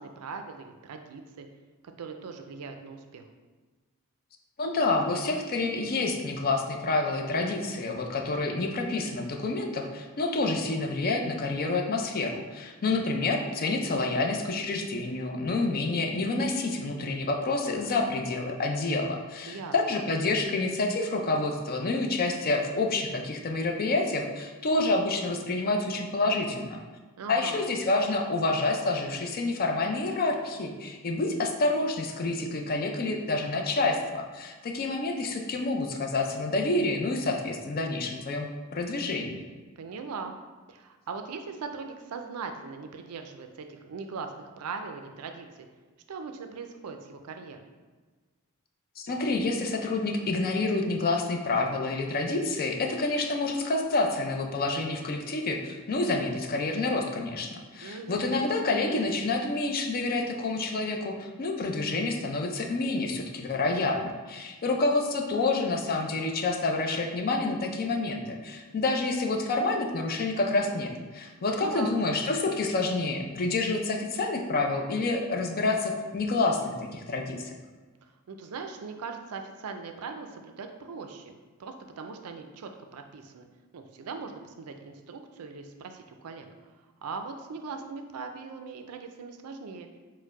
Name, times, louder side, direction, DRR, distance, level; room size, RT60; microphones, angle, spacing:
voice 1, 0.0-1.5 1.8-3.3 19.5-20.0 27.2-27.7 39.8-40.4 40.7-45.5 46.1-47.6 57.8-58.4 71.5-72.0 78.0-83.5 83.7-86.5 87.0-89.9, right 4 dB, 80° right, 6 dB, 0.4 m, -40 dB
voice 2, 4.6-26.8 27.3-39.4 49.0-77.5, left 3 dB, 40° left, 3 dB, 0.5 m, -28 dB
4.5 x 2.1 x 4.6 m, 1.3 s
head